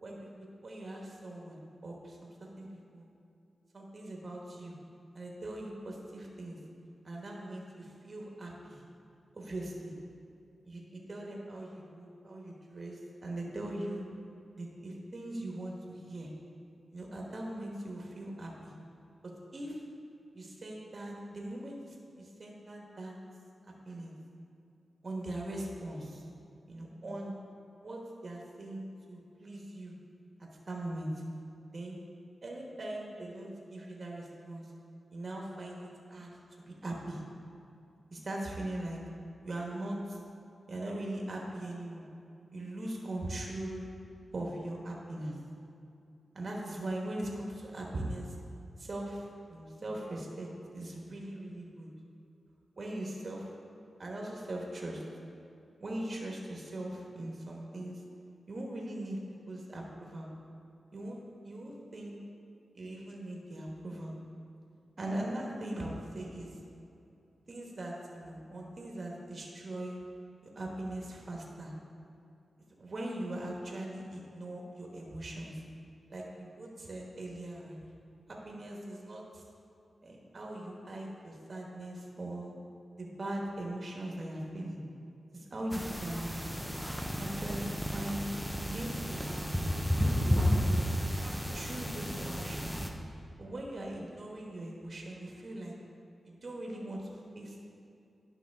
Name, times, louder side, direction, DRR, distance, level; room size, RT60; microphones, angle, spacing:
voice 1, 0.0-3.1 3.7-4.7 5.1-6.6 7.0-8.8 9.3-9.9 10.6-14.0 14.6-16.3 16.9-18.7 19.5-19.8 20.3-23.1 23.8-24.1 25.0-26.2 26.7-27.3 27.8-29.9 30.4-31.1 31.7-32.0 32.4-34.7 35.1-36.3 36.6-37.2 38.1-39.0 39.4-40.2 40.7-42.1 42.5-43.9 44.3-45.4 46.3-48.3 48.8-51.9 52.8-53.5 54.0-55.0 55.8-58.0 58.5-59.2 59.5-60.3 60.9-62.1 62.7-64.1 65.0-66.5 67.5-70.0 70.4-71.7 72.8-75.6 76.1-77.8 78.3-79.4 80.0-82.5 83.0-84.8 85.3-86.3 87.2-90.9 91.5-92.8 93.4-95.7 96.2-97.1 97.3-97.7, right 1 dB, 45° right, -2 dB, 1.3 m, -40 dB
sound 1, 85.7-92.9, equal, 5° left, 0.7 m, -32 dB
10.5 x 5.6 x 3.6 m, 2.7 s
wide cardioid pair, 95°, 0 cm